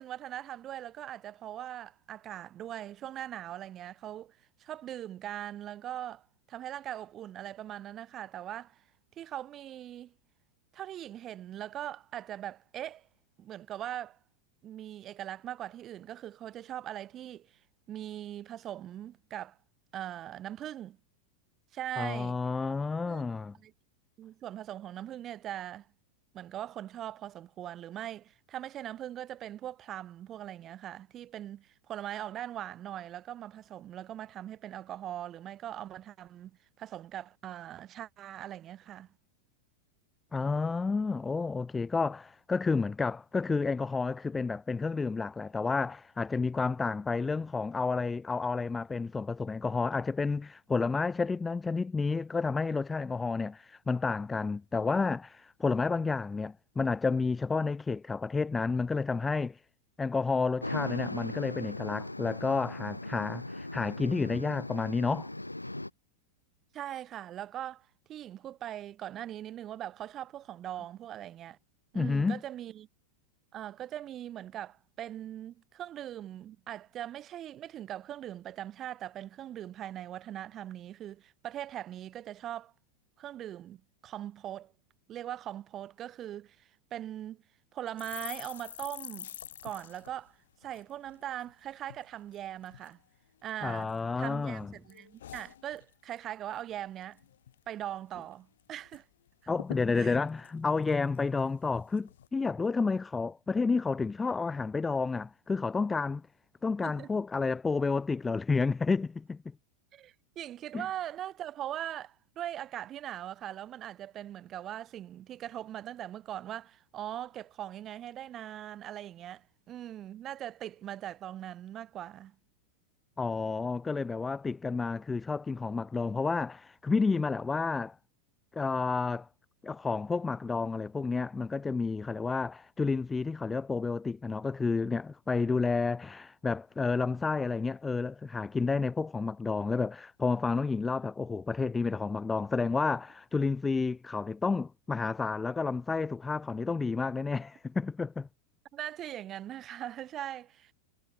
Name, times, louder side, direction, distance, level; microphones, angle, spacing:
voice 1, 0.0-8.8 9.2-10.1 10.7-13.1 13.4-14.2 14.6-17.5 17.9-19.6 19.9-21.0 21.7-22.4 23.1-23.7 24.2-25.9 26.3-39.1 66.7-71.6 71.9-72.9 73.5-82.7 83.2-84.7 85.1-87.4 87.7-89.3 89.6-93.0 93.4-97.2 97.7-99.0 99.9-100.2 106.8-107.2 109.9-122.4 148.7-150.7, right 11 dB, 30° right, 4.3 m, -41 dB
voice 2, 22.0-23.5 40.3-59.6 60.0-65.3 71.9-72.4 93.6-94.7 99.5-106.2 106.6-109.4 110.7-110.8 123.2-128.0 128.5-129.3 129.6-148.3, left 4 dB, 15° left, 0.4 m, -30 dB
sound 1, 60.6-65.9, left 1 dB, 85° left, 1.7 m, -38 dB
sound 2, 88.0-91.5 91.8-92.0 92.3-92.9 93.5-94.3 94.6-96.2 96.5-96.8 97.0-97.6 98.0-98.1 98.3-99.0 99.3-99.4 99.6-101.5 102.0-102.3, left 11 dB, 60° left, 3.0 m, -47 dB
figure-of-eight pair, 90°, 0 cm